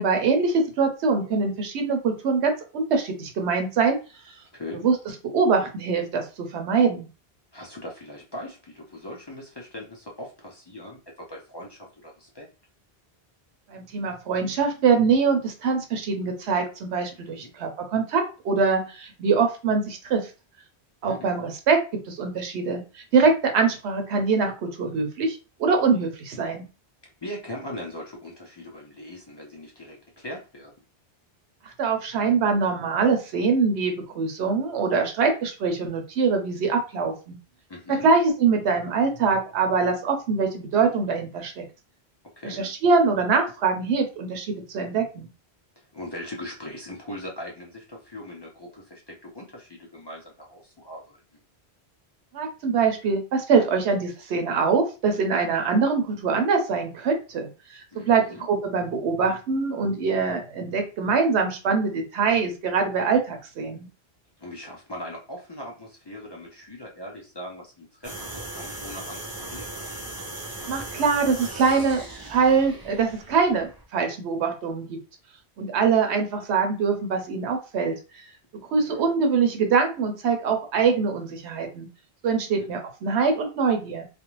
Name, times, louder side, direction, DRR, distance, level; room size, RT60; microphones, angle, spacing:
voice 1, 0.0-4.0 4.7-5.0 5.2-7.1 13.7-20.3 21.0-21.8 22.1-22.8 23.1-26.6 31.8-37.4 37.9-41.6 42.4-45.3 52.3-63.9 70.7-72.0 72.3-75.0 75.6-77.9 78.7-81.9 82.2-84.0, right 5 dB, 80° right, 4 dB, 0.9 m, -23 dB
voice 2, 4.5-4.9 7.5-12.5 17.3-17.5 21.0-21.3 27.2-30.7 37.7-38.1 42.4-42.6 45.9-51.2 57.9-58.5 64.4-69.8 78.9-79.0 82.3-82.7, left 1 dB, 40° left, -1 dB, 0.4 m, -40 dB
sound 1, 68.0-73.8, right 2 dB, 30° right, 0.4 m, -38 dB
2.4 x 2.0 x 3.0 m, 0.32 s
omnidirectional pair, 1.1 m